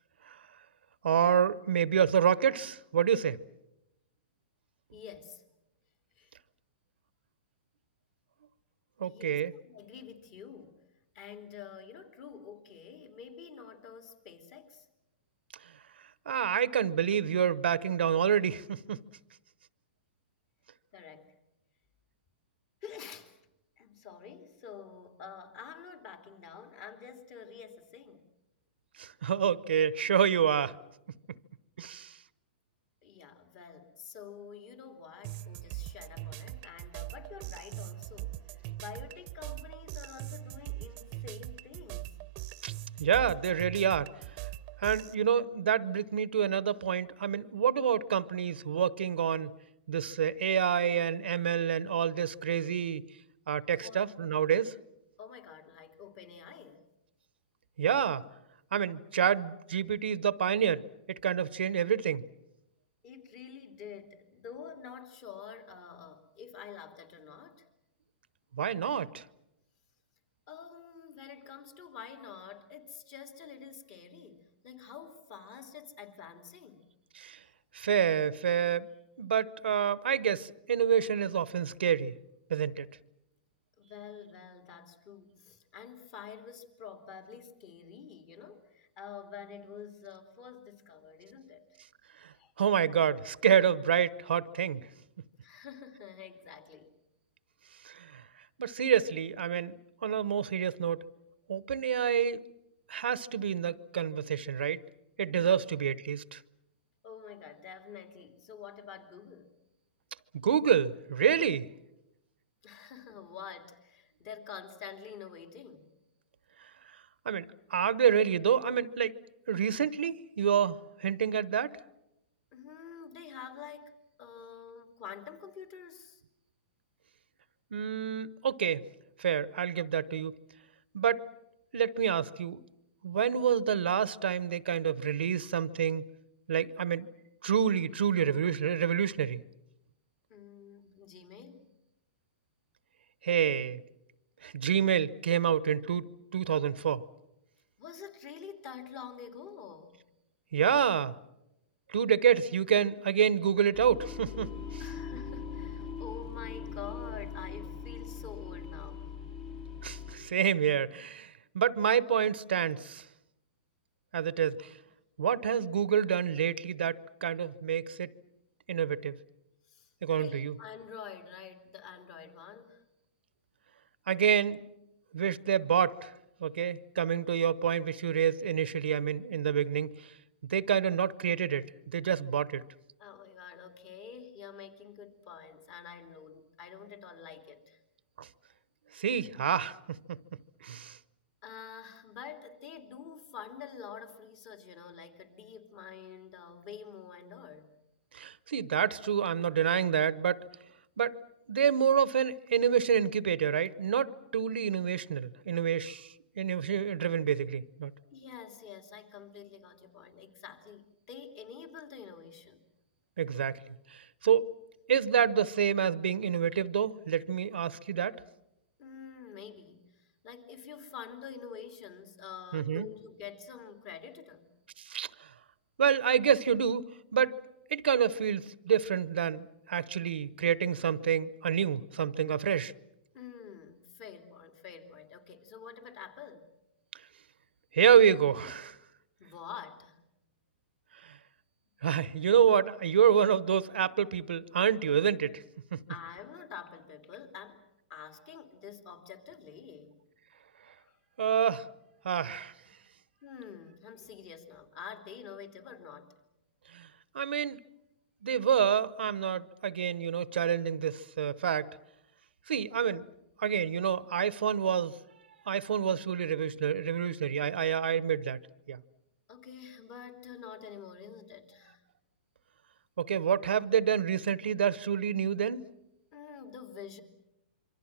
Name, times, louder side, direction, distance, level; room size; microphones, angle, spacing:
voice 1, 1.0-3.4 9.0-9.5 16.3-19.0 29.0-30.7 31.8-32.1 42.6-42.7 43.0-44.1 44.8-49.6 49.9-53.1 53.5-54.7 57.8-58.2 58.7-62.2 68.5-69.2 77.2-77.4 77.7-78.9 79.2-82.2 82.5-82.9 92.2-92.3 92.6-94.8 97.8-98.2 98.6-101.0 101.5-102.4 102.9-104.8 105.2-106.4 110.3-111.7 117.2-119.1 119.5-121.8 127.7-128.9 129.2-130.3 130.9-131.2 131.7-132.6 133.0-136.1 136.5-137.1 137.4-139.4 143.2-143.8 144.4-147.0 150.5-151.1 151.9-154.5 159.8-163.0 164.1-164.7 165.2-168.1 168.7-169.2 170.0-170.6 174.1-174.6 175.1-176.1 176.4-180.0 180.4-182.6 188.2-188.3 188.9-190.2 190.6-191.0 198.1-200.4 201.0-201.2 201.5-206.1 206.4-207.9 213.2-213.6 213.9-214.4 214.9-218.1 222.5-222.9 224.8-225.1 225.8-226.8 227.1-227.4 227.7-232.7 237.7-238.7 241.0-241.1 241.8-245.4 245.7-245.8 251.2-251.7 252.0-252.5 256.7-256.9 257.1-257.6 258.2-261.7 262.5-263.0 263.4-265.0 265.5-268.4 268.7-268.8 273.0-275.6, right 8 dB, 85° right, 0.9 m, -28 dB
voice 2, 4.9-5.4 6.2-6.3 9.0-10.8 11.1-14.9 20.9-21.3 22.8-23.4 23.8-28.3 33.0-42.2 53.8-54.1 55.2-56.8 63.0-67.7 70.5-76.9 83.8-91.6 92.3-92.5 95.4-96.9 105.3-105.6 107.0-109.5 112.6-115.9 122.5-126.2 140.3-141.7 147.8-150.0 154.8-159.0 169.7-172.8 183.0-187.8 191.4-197.7 208.1-212.6 218.8-224.5 233.1-236.5 239.2-240.0 245.9-247.6 247.9-250.0 250.8-251.0 252.7-252.8 253.2-256.1 269.3-271.8 276.1-277.0, left 7 dB, 40° left, 3.1 m, -47 dB
sound 1, 35.2-45.2, right 15 dB, 35° right, 0.8 m, -41 dB
sound 2, 153.7-160.1, left 7 dB, 60° left, 7.6 m, -41 dB
26.5 x 24.5 x 7.5 m
hypercardioid pair, 140°, 6 cm